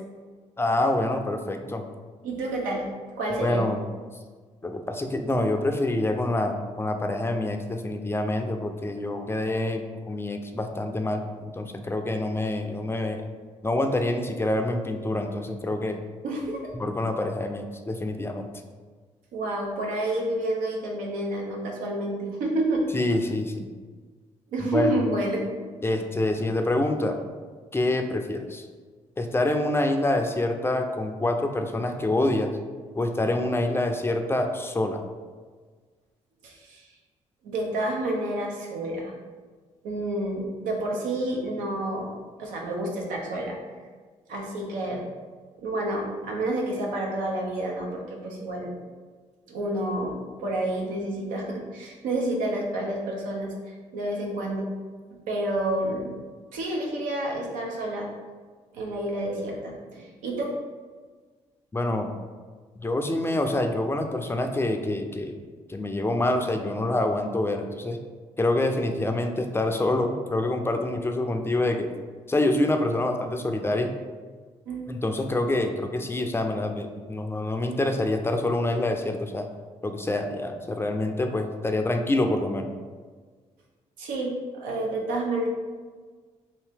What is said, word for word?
Ah, bueno, perfecto. ¿Y tú qué tal? ¿Cuál sería? Bueno, lo que pasa es que no, yo preferiría con la, con la pareja de mi ex definitivamente, porque yo quedé con mi ex bastante mal, entonces creo que no me, no me, no aguantaría ni siquiera verme en pintura, entonces creo que mejor con la pareja de mi ex, definitivamente. Wow, por ahí viviendo y te envenenan, ¿no? Casualmente. Sí, sí, sí. Bueno, Bueno, este, siguiente pregunta. ¿Qué prefieres? ¿Estar en una isla desierta con cuatro personas que odias o estar en una isla desierta sola? de todas maneras sola. Mm, de por sí no, o sea, me gusta estar sola. Así que, bueno, a menos de que sea para toda la vida, ¿no? Porque pues igual uno por ahí necesita, necesita las, a las personas de vez en cuando. Pero mm, sí, elegiría estar sola en la isla desierta. ¿Y tú? Bueno, yo sí me, o sea, yo con las personas que, que, que, que me llevo mal, o sea, yo no las aguanto ver. Entonces, creo que definitivamente estar solo, creo que comparto mucho eso contigo de que, o sea, yo soy una persona bastante solitaria. Entonces creo que, creo que sí, o sea, me la- me- no, no, no me interesaría estar solo en una isla desierta, o sea, lo que sea, ya, o sea, realmente pues estaría tranquilo por lo menos. Sí, eh, de todas maneras.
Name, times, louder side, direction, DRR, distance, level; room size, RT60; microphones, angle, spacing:
voice 1, 0.6-1.8 3.4-3.8 4.6-13.2 13.6-16.0 16.7-18.5 22.9-23.7 24.7-24.9 25.8-27.2 27.7-28.6 29.2-32.5 33.0-35.0 61.7-62.1 62.8-65.4 65.7-68.0 68.4-71.9 72.3-73.9 74.9-79.5 79.8-82.7, left 2 dB, 20° left, 5 dB, 0.4 m, -26 dB
voice 2, 2.2-2.8 3.2-3.7 16.2-16.6 19.3-22.8 24.5-25.4 36.4-36.9 37.4-39.1 39.8-43.6 44.3-45.0 45.6-48.7 49.5-54.7 55.3-56.1 56.5-58.1 58.7-60.5 74.7-74.9 84.0-85.5, right 1 dB, 85° right, 0 dB, 0.6 m, -29 dB
2.7 x 2.7 x 3.4 m, 1.5 s
supercardioid pair, 65°, 13 cm